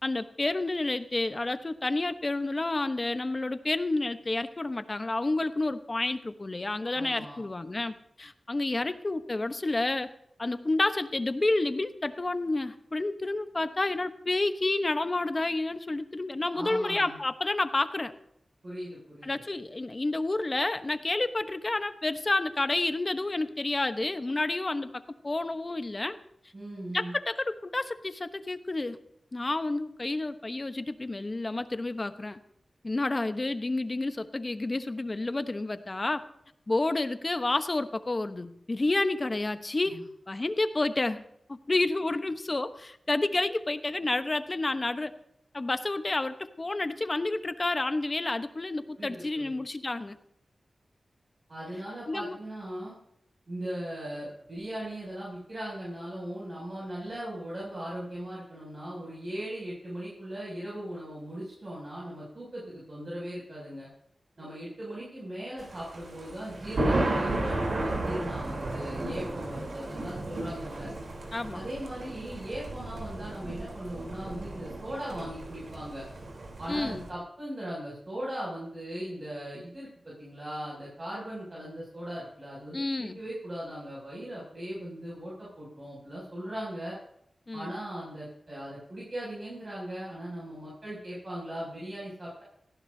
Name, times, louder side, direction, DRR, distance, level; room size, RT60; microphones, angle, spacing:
voice 1, 0.0-10.1 10.4-18.1 19.2-26.2 26.9-29.0 29.3-32.4 32.8-36.2 36.7-41.2 41.7-45.1 45.5-50.2 52.1-52.4 71.3-71.7 76.7-77.1 82.7-83.2 87.5-87.7, left 2 dB, 35° left, 10 dB, 0.9 m, -30 dB
voice 2, 6.9-7.4 16.5-17.2 18.6-19.3 26.5-27.1 39.9-40.0 49.0-49.5 51.5-53.0 53.5-63.9 64.4-70.9 71.5-76.0 76.6-87.0 87.5-92.4, right 1 dB, 45° right, -6 dB, 6.8 m, -39 dB
Thunder, 65.6-77.1, right 2 dB, 70° right, 3.6 m, -34 dB
18.0 x 15.0 x 2.8 m, 0.74 s
cardioid pair, 60°, 0 cm